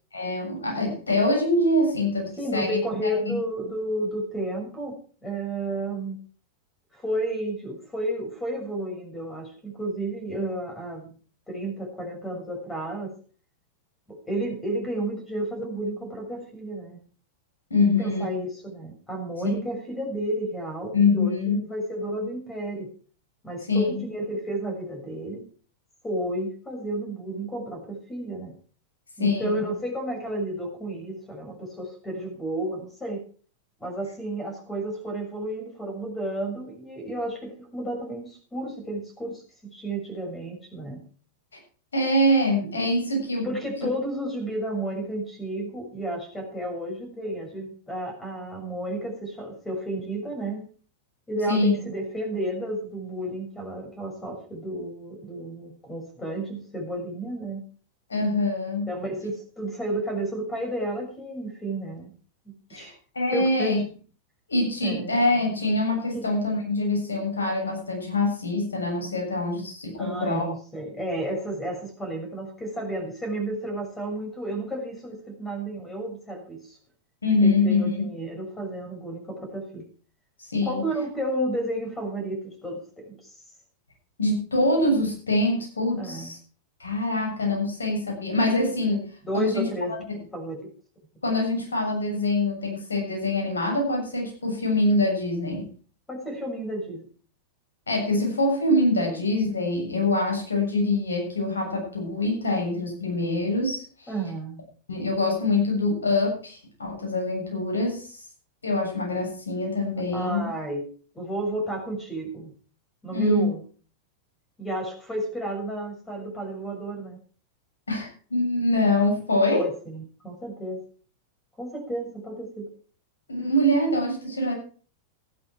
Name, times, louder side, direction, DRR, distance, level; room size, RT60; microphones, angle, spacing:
voice 1, 0.1-2.8 3.3-3.4 17.7-18.2 20.9-21.6 23.7-24.0 29.2-29.6 41.9-43.5 51.5-51.8 58.1-58.9 62.7-62.9 63.2-63.8 64.5-70.5 77.2-78.0 80.5-80.8 84.2-86.4 86.8-89.0 89.3-89.7 91.2-95.7 97.9-103.8 104.9-108.1 108.6-110.4 113.1-113.5 117.9-119.7 123.3-124.5, left 2 dB, 85° left, 0 dB, 7.3 m, -24 dB
voice 2, 2.4-6.2 6.9-11.1 11.5-13.1 14.1-17.0 18.0-22.9 23.4-25.5 26.0-28.5 29.2-33.2 33.8-41.0 43.4-50.7 51.3-57.6 58.9-62.1 62.7-63.0 63.3-63.8 64.8-65.2 66.1-66.3 70.0-76.8 77.4-79.8 80.6-83.4 86.0-86.3 89.3-90.0 90.3-90.7 96.1-97.0 104.1-104.6 110.1-110.8 111.1-112.5 113.0-113.6 114.6-117.2 119.6-120.8 121.6-122.7, right 1 dB, 15° left, 4 dB, 6.4 m, -32 dB
14.5 x 11.5 x 4.6 m, 0.41 s
hypercardioid pair, 95°, 0 cm